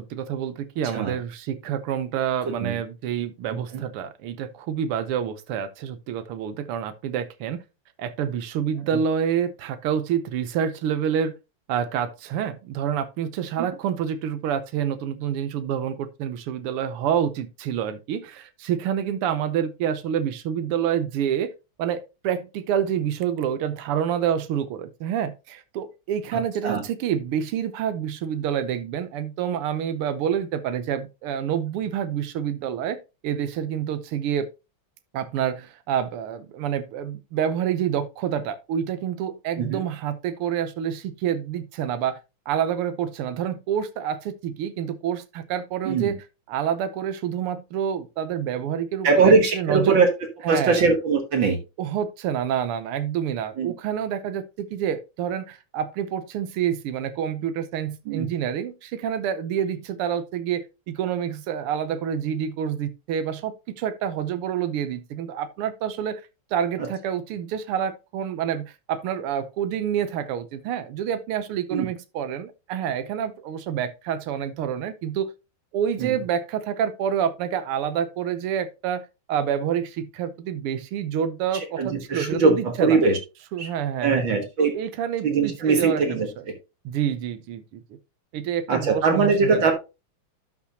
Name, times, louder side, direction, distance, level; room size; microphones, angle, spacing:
voice 1, 0.0-7.6 8.0-11.3 11.7-21.5 21.8-33.0 33.2-34.5 35.1-42.2 42.5-46.2 46.5-50.0 50.4-50.8 51.8-66.2 66.5-75.3 75.7-83.0 83.5-84.2 84.6-86.5 86.9-87.8 88.3-89.7, right 9 dB, 90° right, 1.8 m, -28 dB
voice 2, 2.5-2.8 3.7-3.8 26.3-26.8 39.6-39.8 45.9-46.1 49.0-50.1 50.5-51.6 53.6-53.7 58.1-58.3 71.7-71.9 76.0-76.2 81.8-83.2 83.6-83.7 84.0-84.7 85.2-86.3 88.7-89.7, right 4 dB, 65° right, 2.2 m, -21 dB
11.5 x 6.0 x 2.8 m
omnidirectional pair, 2.4 m